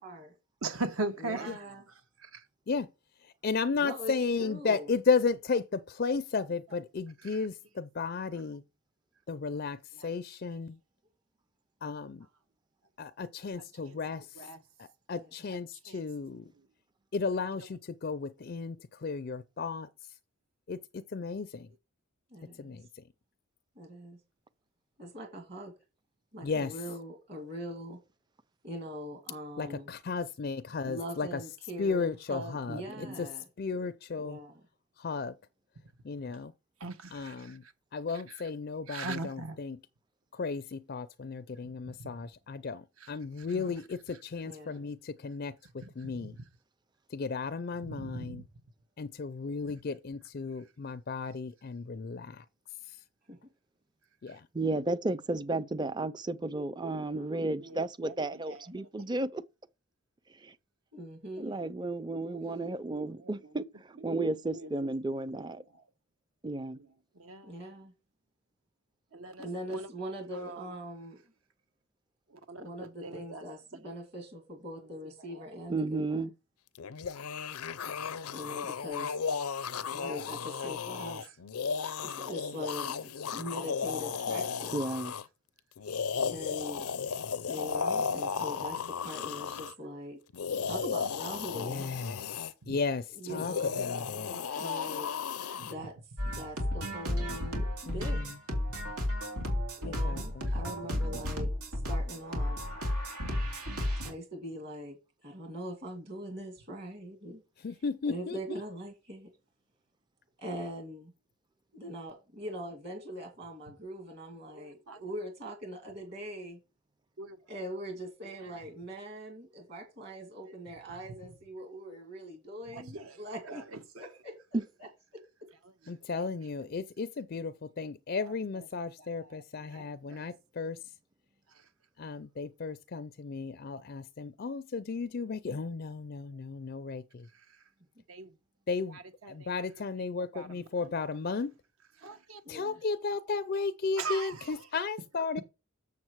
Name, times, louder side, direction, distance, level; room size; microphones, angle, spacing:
voice 1, 0.0-0.3 1.2-1.8 3.8-4.9 15.1-15.3 22.3-22.8 23.8-24.2 25.0-25.7 26.3-28.0 28.6-29.9 30.8-33.5 34.2-34.6 44.4-44.8 53.3-53.5 58.7-58.8 60.9-61.5 67.4-67.9 69.4-71.2 72.6-76.2 78.3-79.1 79.9-81.2 82.0-84.8 86.3-86.9 87.5-90.2 90.6-91.9 93.1-93.8 94.5-95.1 95.6-95.9 96.2-98.2 99.8-101.5 101.9-102.6 104.0-107.4 108.0-109.3 110.4-111.1 111.7-116.6 117.5-123.6 124.0-124.3 124.8-125.2 138.0-138.1 142.4-142.8, equal, 50° right, 2.6 m, -42 dB
voice 2, 0.6-1.5 7.2-7.4 10.0-10.1 13.8-14.0 14.4-14.6 15.5-15.6 15.9-16.0 16.6-16.7 36.8-37.6 38.3-38.4 38.9-39.6 42.0-42.1 43.0-43.1 43.5-43.7 45.8-46.4 47.8-48.4 57.2-57.3 57.6-58.6 62.3-62.9 63.2-63.5 64.5-64.7 65.1-65.3 66.7-66.9 67.2-67.5 69.1-69.9 70.3-70.7 72.5-73.4 75.3-75.4 81.8-82.0 92.6-92.8 94.2-94.7 95.4-95.7 98.0-98.1 114.5-115.0 117.2-117.4 121.1-121.2 121.9-122.0 122.7-123.2 123.4-124.1 128.5-128.7 129.2-129.4 129.7-129.8 130.1-130.3 138.1-138.3 138.9-139.5 140.3-140.9 142.0-142.4 144.0-144.5, right 3 dB, 70° right, 1.1 m, -41 dB
voice 3, 3.2-8.6 9.3-10.8 11.8-12.3 13.0-14.3 14.8-16.5 17.1-19.9 20.7-21.7 22.6-22.8 26.4-26.7 29.6-31.4 31.8-33.3 33.6-34.4 35.0-35.4 36.0-36.5 37.1-37.6 37.9-39.8 40.3-46.3 47.1-48.4 49.0-52.4 54.2-54.5 91.5-94.4 97.9-98.4 99.8-100.5 107.6-108.6 125.9-130.8 132.0-137.3 138.7-139.0 139.3-141.5 142.5-145.4, left 4 dB, 45° left, 0.4 m, -34 dB
voice 4, 32.7-33.2 54.5-59.4 60.4-60.5 61.4-65.6 66.4-66.8 75.7-76.3 84.7-85.1 124.5-124.6, right 2 dB, 20° right, 0.4 m, -33 dB
sound 1, 76.7-85.2 85.8-89.7 90.3-92.5 93.3-95.7, left 6 dB, 90° left, 0.6 m, -35 dB
sound 2, 96.2-104.1, left 1 dB, 90° right, 2.7 m, -33 dB
7.2 x 6.9 x 4.6 m
head